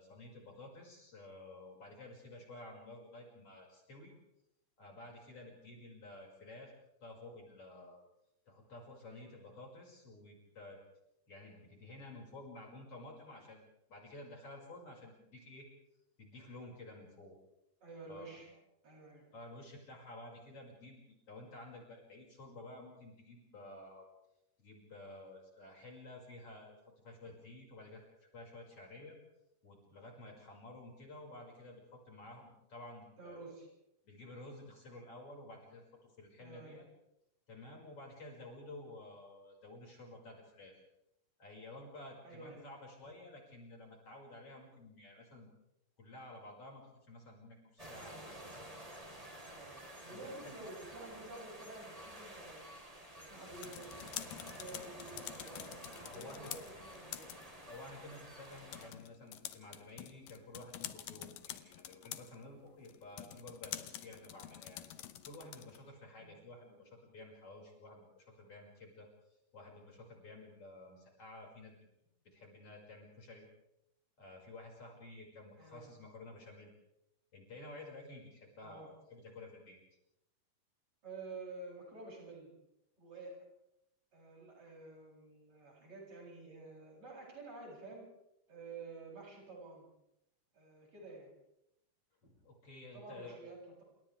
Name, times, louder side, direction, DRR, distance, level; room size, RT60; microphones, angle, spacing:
voice 1, 0.0-4.1 4.8-6.7 7.0-8.0 8.5-10.8 11.3-13.6 13.9-15.7 16.2-17.4 18.1-18.4 19.3-24.0 24.6-26.7 27.0-28.0 28.3-29.2 29.6-33.4 34.0-35.9 36.2-36.8 37.5-40.8 41.4-45.5 46.0-48.4 50.1-50.3 56.0-56.5 57.7-69.1 69.5-71.8 72.2-73.4 74.2-76.7 77.3-79.8 92.2-93.4, left 2 dB, 45° left, -1 dB, 6.6 m, -52 dB
voice 2, 17.8-18.5 18.8-19.2 33.2-33.7 36.4-36.8 42.2-42.7 49.4-52.6 53.1-53.9 54.3-55.6 55.9-57.3 66.2-66.4 75.6-75.9 78.6-78.9 81.0-82.5 83.0-83.3 84.1-88.0 88.5-89.9 90.5-91.3 92.9-93.8, right 3 dB, 50° right, -3 dB, 9.0 m, -50 dB
sound 1, 47.8-58.9, right 1 dB, 10° right, 2.9 m, -51 dB
sound 2, 53.4-65.9, left 12 dB, 90° left, 2.7 m, -48 dB
30.0 x 28.0 x 3.5 m, 0.83 s
omnidirectional pair, 3.8 m